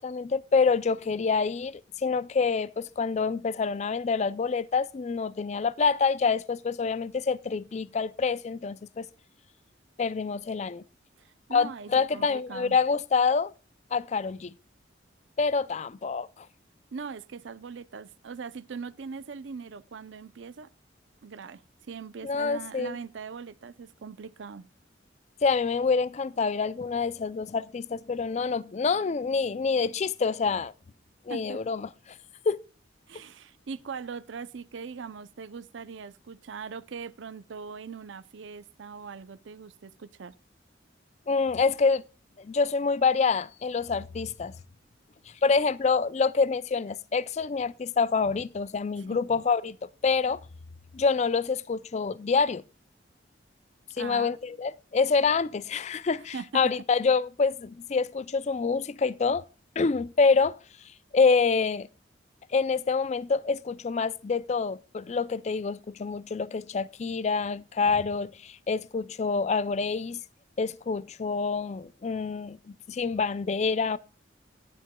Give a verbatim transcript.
Exactamente, pero yo quería ir, sino que pues cuando empezaron a vender las boletas no tenía la plata y ya después pues obviamente se triplica el precio, entonces pues perdimos el año. La No, ahí sí otra que también me complicado. hubiera gustado, a Carol G, pero tampoco. No, es que esas boletas, o sea, si tú no tienes el dinero cuando empieza, grave. Si empieza No la, la sé. venta de boletas es complicado. Sí, a mí me hubiera encantado ir a alguna de esas dos artistas, pero no, no, no, ni, ni de chiste, o sea, ni de broma. ¿Y cuál otra así que digamos te gustaría escuchar o que de pronto en una fiesta o algo te guste escuchar? Mm, es que yo soy muy variada en los artistas. Por ejemplo, lo que mencionas, EXO es mi artista favorito, o sea, mi Sí. grupo favorito, pero yo no los escucho diario. ¿Sí me hago Ah, entender? Eso era antes. Ahorita yo pues sí escucho su música y todo, pero eh, en este momento escucho más de todo. Por lo que te digo, escucho mucho lo que es Shakira, Carol, escucho a Grace, escucho mm, Sin Bandera,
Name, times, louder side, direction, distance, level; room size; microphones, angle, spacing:
voice 1, 0.0-9.1 10.0-10.8 11.5-13.5 13.9-14.5 15.4-16.5 22.2-23.0 25.4-30.7 31.3-32.2 32.5-32.6 41.3-42.0 42.4-44.5 45.4-49.8 50.0-50.4 50.9-52.6 54.0-59.4 59.8-60.6 61.1-61.9 62.5-70.2 70.6-74.0, left 5 dB, 35° left, 0.4 m, -26 dB
voice 2, 11.2-12.8 16.9-20.7 21.2-21.6 21.9-24.7 31.3-31.6 33.1-40.3 49.1-49.2 54.0-54.3 56.3-56.7, right 5 dB, 80° right, 0.5 m, -41 dB
20.0 x 7.6 x 2.2 m
head